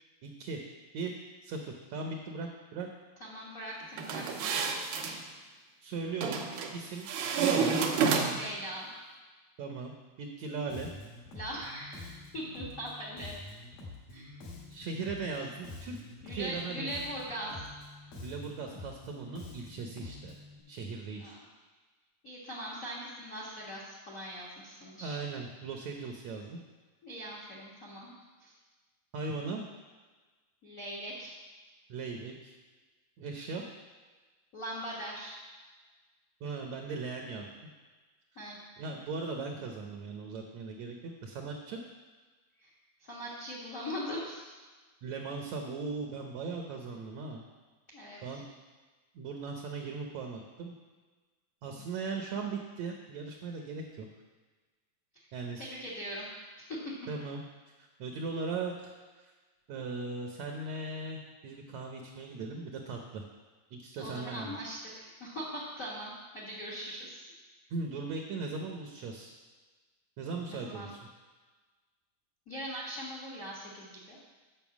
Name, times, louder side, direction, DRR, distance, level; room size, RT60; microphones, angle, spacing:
voice 1, 0.2-0.6 0.9-1.1 1.4-2.9 5.8-6.4 6.7-7.1 7.4-7.8 9.6-9.9 10.2-10.9 14.7-16.0 16.3-16.9 18.2-20.4 20.7-21.4 25.0-26.6 29.1-29.7 31.9-32.5 33.2-33.6 36.4-37.5 38.8-41.8 45.0-47.4 48.2-48.4 49.1-50.7 51.6-54.1 55.3-55.7 57.1-57.4 58.0-59.3 59.7-63.2 63.7-64.5 67.7-69.3 70.2-71.0, right 4 dB, 75° right, 2 dB, 1.7 m, -38 dB
voice 2, 3.2-4.5 8.3-8.9 11.3-13.4 14.1-14.4 16.2-17.6 21.1-21.4 22.2-25.2 27.0-28.1 28.4-28.5 30.6-31.3 34.5-35.4 38.3-38.6 42.6-42.7 43.0-44.6 47.9-48.4 55.6-56.3 56.6-56.8 64.0-67.2 70.5-70.9 72.5-74.2, equal, 60° left, -4 dB, 0.8 m, -41 dB
sound 1, 4.0-5.2 6.2-6.7 7.1-8.6, right 5 dB, 90° right, 2.7 m, -29 dB
Bass guitar, 10.7-20.6, left 2 dB, 85° left, 3.4 m, -47 dB
9.1 x 5.6 x 7.2 m, 1.3 s
omnidirectional pair, 4.1 m